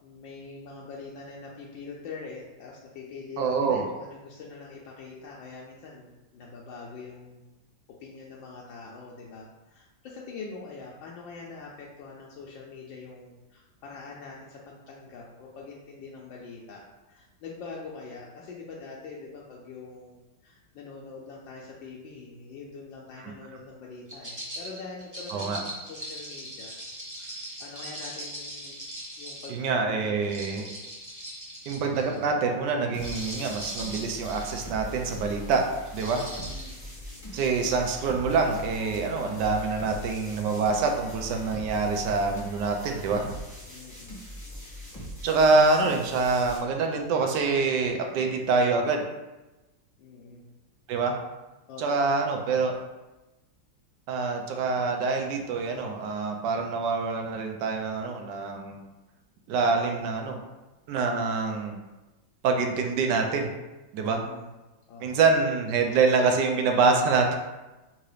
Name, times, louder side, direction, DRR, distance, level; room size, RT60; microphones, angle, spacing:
voice 1, 0.0-7.4 8.0-20.2 20.4-26.7 27.1-28.8 29.2-30.4 36.3-36.8 40.9-41.2 43.7-44.2 50.0-50.4 51.7-52.0 64.0-64.5 64.9-65.2, left 4 dB, 75° left, -3 dB, 1.3 m, -44 dB
voice 2, 3.4-3.8 25.3-25.6 29.5-30.7 31.7-35.7 35.9-36.3 37.3-43.3 45.2-49.1 50.9-51.2 51.8-52.7 54.1-58.8 59.5-60.4 60.9-61.8 62.4-63.5 63.9-64.2 65.0-67.4, right 4 dB, 70° right, 3 dB, 1.2 m, -25 dB
sound 1, 24.1-29.6 30.2-32.2 32.9-34.6 35.1-35.3 35.9-36.8 37.4-37.5, right 1 dB, 15° right, 0.6 m, -40 dB
Normie Dubstep, 32.9-46.6, equal, 10° left, 1.0 m, -41 dB
3.8 x 2.9 x 4.8 m, 1.1 s
omnidirectional pair, 2.1 m